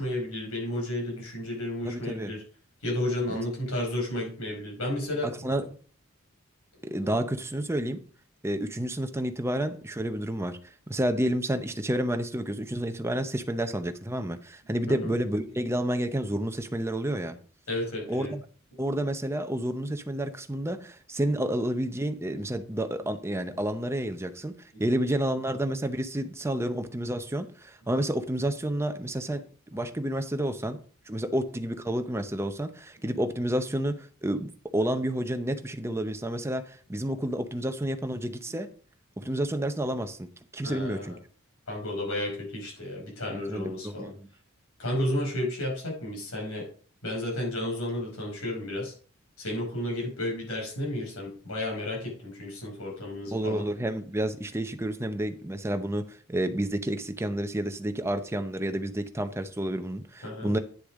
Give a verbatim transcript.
uymayabilir. Benim hocayla düşüncelerim Tabii tabii. uyuşmayabilir. Ya da hocanın anlatım tarzı hoşuma gitmeyebilir. Ben mesela Bak sana e, daha kötüsünü söyleyeyim. E, Üçüncü sınıftan itibaren şöyle bir durum var. Mesela diyelim sen işte çevre mühendisliği okuyorsun. Üçüncü sınıftan itibaren seçmeli ders alacaksın, tamam mı? Hani bir hı de hı. böyle bölümle ilgili alman gereken zorunlu seçmeliler oluyor ya. Evet evet biliyorum. Orada orada mesela o zorunlu seçmeliler kısmında senin al- alabileceğin e, mesela da- an- yani alanlara yayılacaksın. Yayılabileceğin alanlarda mesela birisi sallıyorum optimizasyon. Ama mesela optimizasyonla mesela sen başka bir üniversitede olsan, şu mesela ODTÜ gibi kalabalık bir üniversitede olsan gidip optimizasyonu e, olan bir hoca net bir şekilde bulabilirsin. Ama mesela bizim okulda optimizasyonu yapan hoca gitse optimizasyon dersini alamazsın. Kimse bilmiyor çünkü. Ha, kanka o da bayağı kötü işte ya. Bir tane Tabii hoca tabii. olması falan. Kanka o zaman şöyle bir şey yapsak mı biz senle? Ben zaten Can Ozan'la da tanışıyorum biraz. Senin okuluna gelip böyle bir dersine mi girsem? Bayağı merak ettim çünkü sınıf ortamınızı Olur falan. olur. Hem biraz işleyişi görürsün hem de mesela bunu e, bizdeki eksik yanları ya da sizdeki artı yanları ya da bizdeki tam tersi de olabilir bunun. Hı hı. Bunları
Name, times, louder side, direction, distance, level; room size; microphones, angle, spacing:
voice 1, 0.0-2.4 2.8-5.5 6.8-7.2 10.9-11.0 14.7-15.1 17.7-18.3 23.9-24.0 24.7-24.9 31.3-31.4 37.0-37.2 38.5-38.6 39.2-39.4 40.6-41.2 41.7-44.1 44.8-46.7 47.0-48.9 49.4-53.6 60.2-60.5, left 1 dB, 90° left, 5.0 m, -32 dB
voice 2, 1.8-2.3 5.4-5.7 6.9-8.0 8.4-10.6 10.9-17.4 18.1-18.4 18.8-29.4 29.7-30.8 31.1-38.7 39.2-40.3 40.5-41.1 43.3-44.1 53.3-60.6, right 1 dB, 10° right, 0.7 m, -30 dB
9.6 x 6.7 x 3.7 m
head